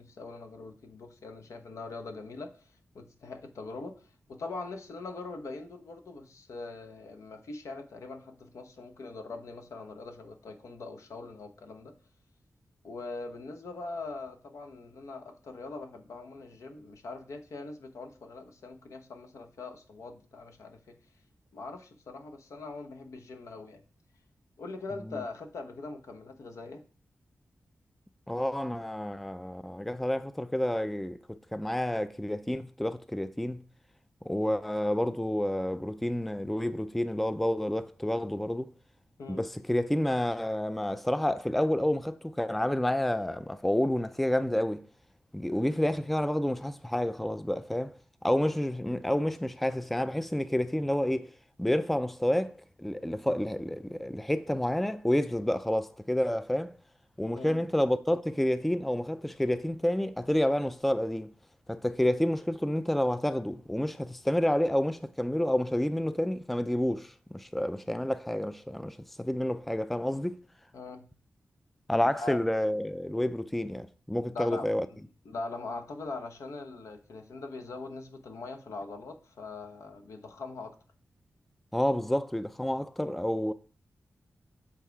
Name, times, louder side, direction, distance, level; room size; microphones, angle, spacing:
voice 1, 0.0-2.6 2.9-11.9 12.8-20.9 21.5-23.8 24.6-26.8 39.2-39.4 57.3-57.6 70.7-71.0 72.0-72.4 74.3-75.0 75.2-80.7, left 3 dB, 80° left, 0.9 m, -42 dB
voice 2, 28.3-33.6 34.2-38.7 39.3-44.9 45.3-51.3 51.6-56.7 57.2-61.3 61.7-70.4 71.9-74.9 81.7-83.5, left 1 dB, 5° left, 0.3 m, -29 dB
7.4 x 3.6 x 4.6 m
wide cardioid pair, 100°, 5 cm